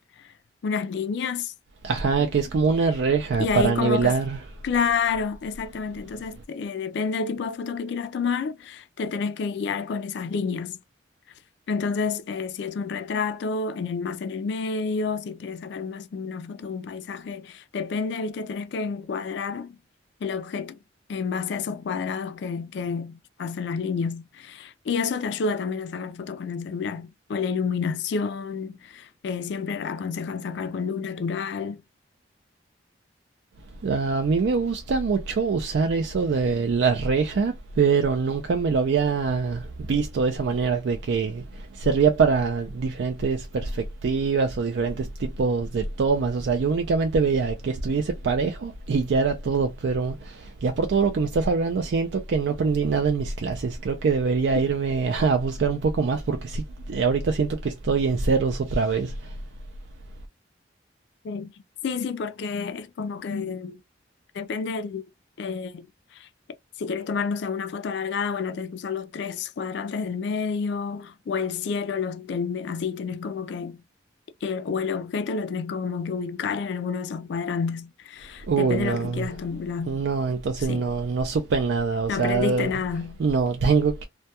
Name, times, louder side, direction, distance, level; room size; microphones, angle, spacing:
voice 1, 0.6-1.5 3.4-4.1 4.6-10.8 11.7-19.8 20.2-20.8 21.1-31.8 61.2-61.5 61.8-63.8 64.3-65.1 65.4-65.9 66.1-66.3 66.8-73.8 74.4-80.0 80.6-80.9 82.1-83.2, left 5 dB, 65° left, 0.3 m, -29 dB
voice 2, 1.8-4.4 33.8-59.4 78.4-79.3 79.9-82.7 83.2-84.1, right 5 dB, 70° right, 0.4 m, -24 dB
2.2 x 2.2 x 2.7 m
head